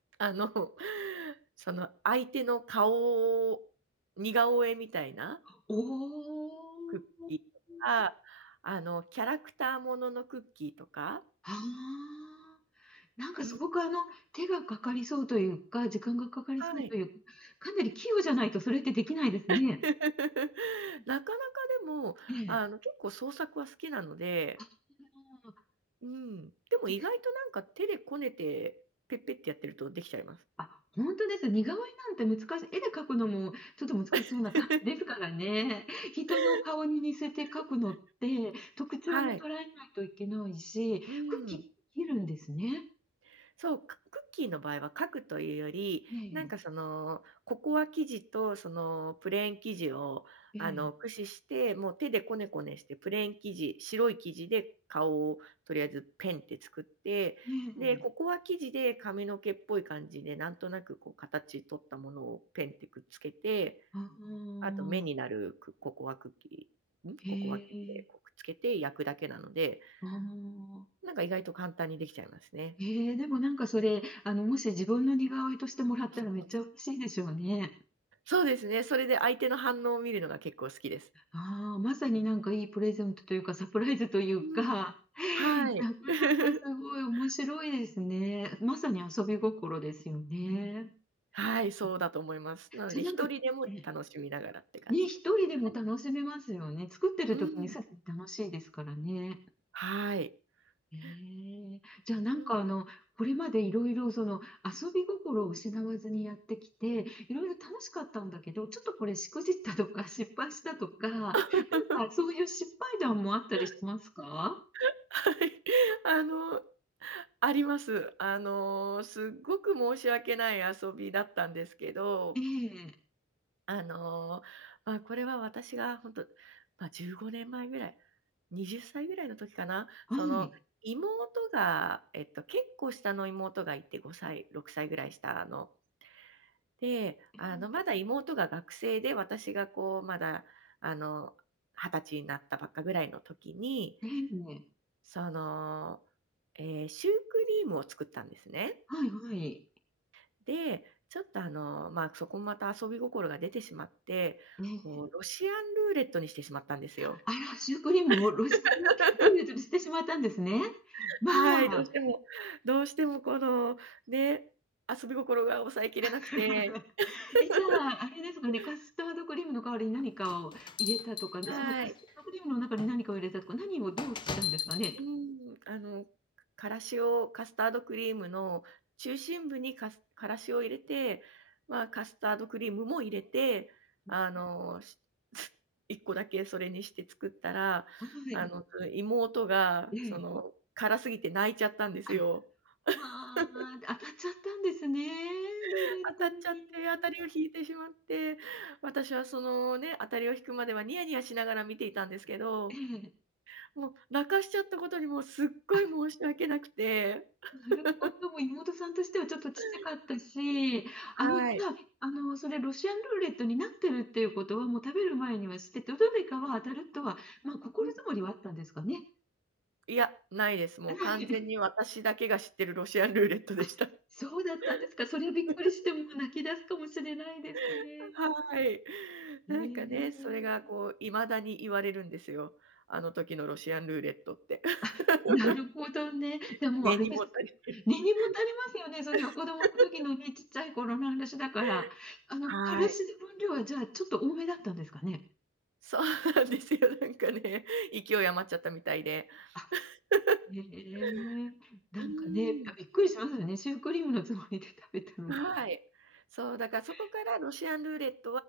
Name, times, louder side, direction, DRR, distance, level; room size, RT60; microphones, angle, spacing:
voice 1, 0.2-1.4 1.7-3.6 4.2-5.4 6.9-7.0 7.3-7.4 7.8-11.2 13.4-13.6 16.6-16.9 19.5-24.6 26.0-28.7 29.1-30.4 34.1-34.8 36.3-36.6 39.1-39.4 41.1-41.6 43.4-43.8 44.1-47.2 47.5-54.6 54.9-56.4 56.8-57.5 57.8-60.8 61.2-62.7 63.2-63.7 64.6-65.5 65.8-66.2 67.0-67.6 67.9-68.0 68.4-70.0 71.0-72.7 78.3-81.0 84.4-84.7 85.4-86.6 87.1-87.3 91.3-94.8 97.3-97.7 99.7-100.3 101.0-101.2 102.3-102.6 111.3-112.0 113.5-113.7 114.7-116.6 117.0-122.4 123.7-127.9 128.5-130.5 130.8-135.7 136.2-136.3 136.8-140.4 140.8-141.3 141.8-143.9 145.1-146.0 146.6-148.7 150.5-150.8 151.1-154.6 154.8-157.2 158.1-158.2 158.5-159.3 160.9-164.4 164.9-167.8 168.5-168.7 171.5-171.9 175.0-176.1 176.6-181.4 181.7-183.7 184.1-184.9 185.3-185.5 185.9-192.4 192.9-193.7 195.6-202.7 203.5-208.1 209.6-209.8 211.2-211.6 217.8-217.9 219.9-223.9 224.6-224.9 227.5-232.5 232.9-235.6 236.4-236.6 236.8-237.8 238.2-238.3 239.1-239.3 239.6-239.9 241.6-241.9 242.4-242.9 245.9-250.4 250.9-251.4 252.0-252.7 255.3-255.8 256.3-258.4, right 4 dB, 65° right, 16 dB, 0.7 m, -33 dB
voice 2, 5.5-7.3 7.7-7.8 11.4-12.6 12.9-19.8 22.3-22.6 25.3-25.4 31.0-41.6 42.0-42.8 46.1-46.5 50.5-50.9 57.5-57.9 63.9-65.1 67.2-68.0 70.0-70.8 72.8-77.7 81.3-90.9 92.9-93.3 93.7-93.8 94.9-99.4 100.9-114.6 122.3-122.9 130.1-130.5 137.5-137.7 144.0-144.6 148.9-149.6 154.6-155.0 157.0-158.9 159.2-159.5 159.7-161.8 166.0-171.9 172.3-174.9 184.1-184.2 188.0-188.5 189.9-190.2 192.1-192.2 193.0-196.6 196.9-197.1 202.7-203.1 207.6-207.7 208.0-211.7 212.0-219.0 220.9-221.4 224.3-228.1 229.5-230.5 234.8-234.9 235.3-237.2 237.7-240.2 240.5-245.2 249.6-249.7 250.5-255.3, equal, 5° left, 4 dB, 2.2 m, -34 dB
door open close with bell, 170.2-172.0 172.8-172.9 174.0-175.0, left 8 dB, 25° left, 0.6 m, -36 dB
21.5 x 7.2 x 5.3 m, 0.35 s
head